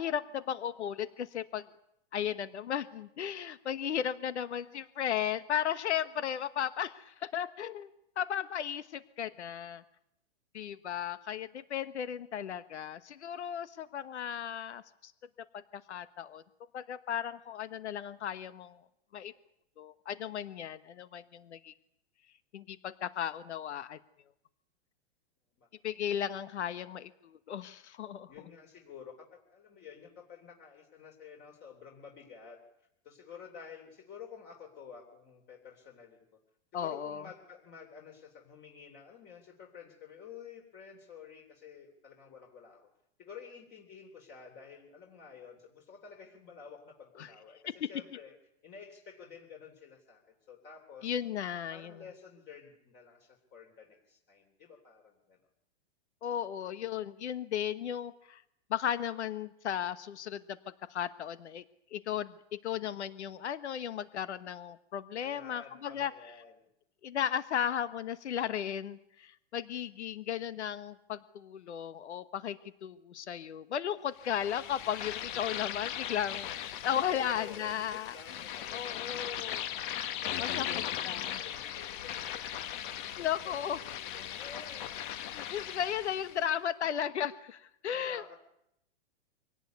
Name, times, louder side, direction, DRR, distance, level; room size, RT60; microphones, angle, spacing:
voice 1, 0.0-1.6 2.1-7.9 8.2-9.8 10.5-15.1 15.7-16.4 16.7-18.8 19.1-19.3 19.8-21.7 22.5-24.0 25.8-28.3 36.7-37.2 47.2-47.3 51.0-52.0 56.2-58.4 58.7-60.6 60.9-61.6 61.9-62.3 62.6-66.1 67.0-76.5 76.8-78.1 78.7-80.1 80.4-80.7 81.0-81.3 83.2-83.8 85.2-88.3, left 9 dB, 90° left, 13 dB, 1.3 m, -35 dB
voice 2, 28.3-32.6 33.0-36.3 36.7-42.9 43.2-48.3 48.6-51.3 51.7-55.4 65.2-66.6 77.1-79.3 80.2-85.4 87.9-88.3, left 6 dB, 30° left, 1 dB, 3.6 m, -51 dB
sound 1, 74.2-86.5, left 10 dB, 50° left, 1.4 m, -38 dB
25.0 x 18.0 x 9.4 m, 0.80 s
hypercardioid pair, 145°, 33 cm